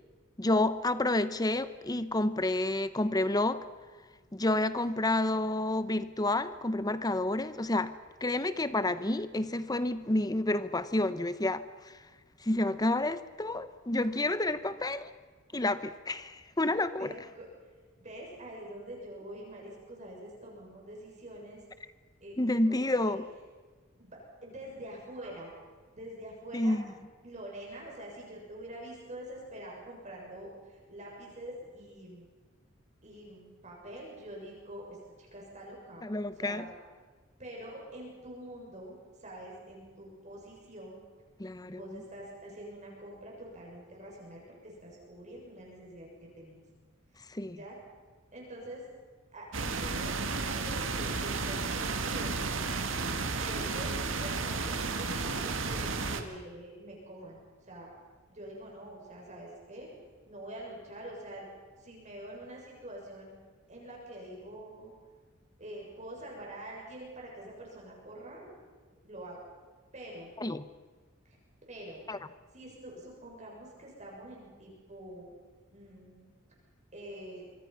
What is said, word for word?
Yo aproveché y compré, compré blog. Yo había comprado virtual, compré marcadores. O sea, créeme que para mí ese fue mi, mi, mi preocupación. Yo decía, si se va a acabar esto, yo quiero tener papel y lápiz. Una locura. ¿Ves? Ahí es donde yo voy, mariscos, a veces tomamos decisiones eh, Sentido. porque va- desde afuera, desde afuera, Sí. Lorena, o sea, si yo te hubiera visto desesperada comprando lápices y, y papel, yo digo, esta chica está loca, Está o loca. sea, pero en tu mundo, sabes, en tu posición, Claro. vos estás haciendo una compra totalmente racional porque estás cubriendo una necesidad que tenías. Sí. ¿Ya? Entonces, a- nosotros eh, desde la educación queremos formar hijos que me coman. O sea, yo digo, no, o sea, ¿sabes qué? No voy a luchar. O sea, si me veo en una situación en la que digo, eh, puedo salvar a alguien para que esa persona corra, lo hago. Pero Sí. pero, si estu- supongamos que estamos en tipo, mm, eh,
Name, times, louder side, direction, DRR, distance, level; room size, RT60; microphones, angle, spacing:
voice 1, 0.4-3.6 4.3-7.9 8.2-11.9 12.4-15.1 15.5-17.1 22.4-23.2 26.5-26.8 36.0-36.7 41.4-41.8 47.3-47.6 70.4-70.6 72.1-72.2, left 2 dB, 20° left, 13 dB, 0.9 m, -29 dB
voice 2, 17.0-17.5 18.0-21.6 22.2-22.4 22.6-23.2 24.0-25.5 25.9-26.8 27.2-32.3 33.0-36.1 36.4-36.7 37.4-41.0 41.7-46.6 47.5-47.8 48.3-48.8 49.3-52.5 53.4-57.4 57.7-57.9 58.3-59.9 60.2-61.5 61.8-63.3 63.7-64.9 65.6-68.6 69.0-69.4 69.9-70.3 71.2-71.4 71.7-72.0 72.5-75.3 75.7-76.3 76.9-77.5, right 1 dB, 35° right, -2 dB, 6.7 m, -45 dB
sound 1, 49.5-56.2, right 4 dB, 75° right, 1.9 m, -33 dB
25.5 x 23.5 x 5.8 m, 1.4 s
head